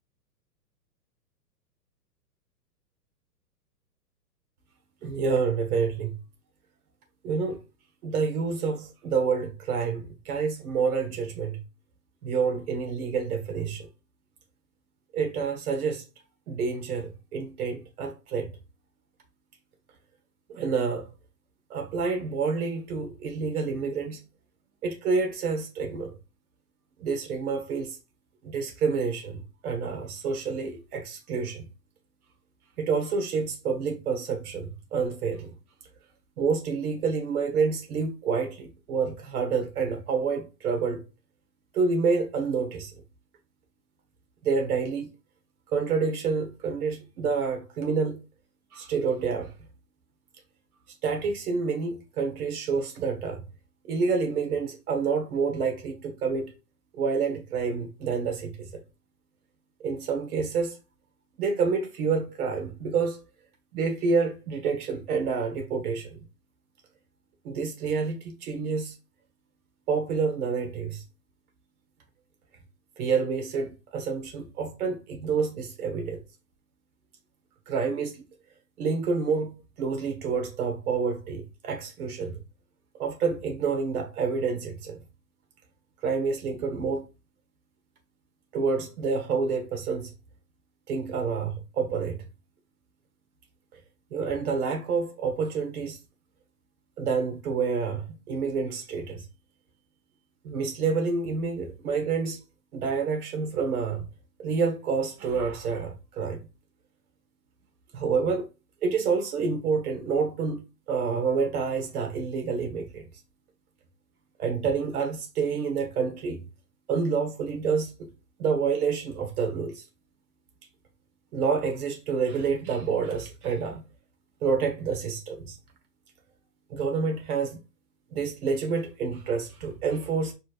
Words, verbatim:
Yeah, definitely. You know, the use of the word crime carries moral judgment beyond any legal definition. It uh, suggests danger, intent, or threat. When uh, applied broadly to illegal immigrants, it creates a stigma. This stigma feels discrimination and uh, socially exclusion. It also shapes public perception unfairly. Most illegal immigrants live quietly, work harder, and avoid trouble to remain unnoticed. Their daily contradiction condition the criminal stereotype. Statistics in many countries shows that uh, illegal immigrants are not more likely to commit violent crime than the citizen. In some cases, they commit fewer crime because they fear detection and uh, deportation. This reality changes popular narratives. Fear based assumption often ignores this evidence. Crime is linked more closely towards the poverty, exclusion, often ignoring the evidence itself. Crime is linked more towards the how the persons think or uh, operate. You know, and the lack of opportunities than to uh, immigrant status. Mislabeling immig- migrants direction from a real cause towards a crime. However, it is also important not to uh, romanticize the illegal immigrants. Entering or staying in a country unlawfully does the violation of the rules. Law exists to regulate the borders and uh, protect the systems. Government has this legitimate interest to enforce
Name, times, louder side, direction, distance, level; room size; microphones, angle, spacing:
voice 1, 5.0-6.1 7.2-7.6 8.0-11.6 12.2-13.9 15.1-16.0 16.5-18.5 20.5-21.1 21.7-24.2 24.8-26.1 27.0-28.0 28.4-31.6 32.8-35.5 36.4-41.0 41.7-42.9 44.4-45.1 45.7-48.2 48.7-49.5 51.0-53.4 53.8-56.5 56.9-58.7 59.8-60.7 61.4-63.2 63.7-66.2 67.4-68.9 69.9-71.0 73.0-76.2 77.7-78.2 78.8-82.4 83.0-85.0 86.0-87.0 88.5-90.1 90.9-92.2 94.1-96.0 97.0-99.2 100.4-102.4 102.7-104.0 104.4-106.4 107.9-108.5 108.8-113.0 114.4-116.4 116.9-118.1 118.4-119.8 121.3-123.8 124.4-125.6 126.7-127.6 128.1-130.3, right 5 dB, 60° right, 1.4 m, -28 dB
4.8 x 4.3 x 2.5 m
hypercardioid pair, 125°, 49 cm